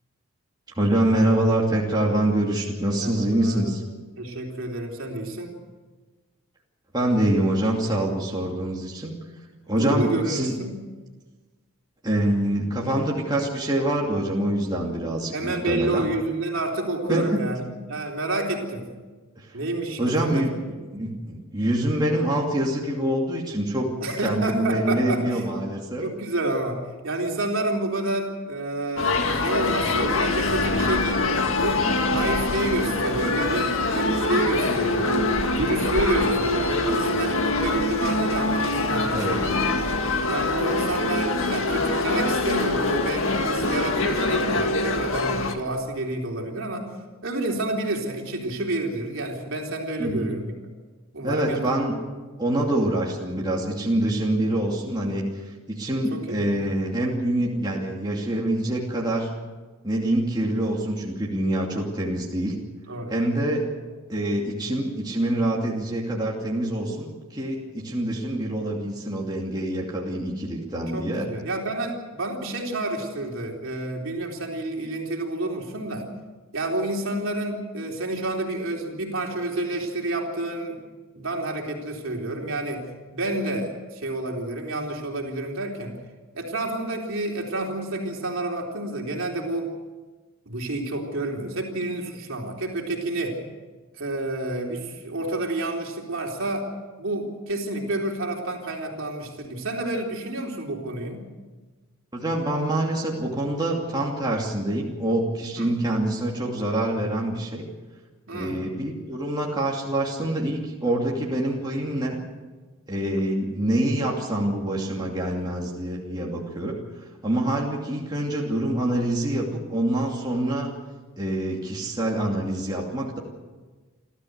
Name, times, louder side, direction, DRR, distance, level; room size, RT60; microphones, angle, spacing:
voice 1, 0.8-3.8 6.9-9.1 9.7-10.6 12.0-16.0 17.1-17.5 19.4-19.6 20.0-20.5 20.9-23.9 24.2-26.0 39.1-39.4 50.0-50.3 51.2-52.0 52.4-59.3 59.8-62.5 63.1-63.6 64.1-71.3 102.1-107.6 108.3-112.2 112.9-116.8 117.2-120.7 121.2-123.2, right 1 dB, 20° right, -3 dB, 2.7 m, -25 dB
voice 2, 3.0-3.6 4.2-5.5 9.8-10.7 15.3-18.9 19.5-20.4 24.0-25.2 26.0-31.2 31.6-35.2 35.5-39.6 40.3-46.9 47.2-50.5 51.1-51.8 55.9-56.4 62.9-63.1 70.9-76.1 76.5-80.8 81.1-86.0 86.3-89.7 90.5-93.4 93.9-96.7 97.0-101.2 105.6-105.7 108.3-108.6, right 2 dB, 60° right, 1 dB, 3.9 m, -29 dB
sound 1, 29.0-45.6, left 2 dB, 60° left, 2.0 m, -24 dB
29.0 x 13.0 x 8.1 m, 1.3 s
head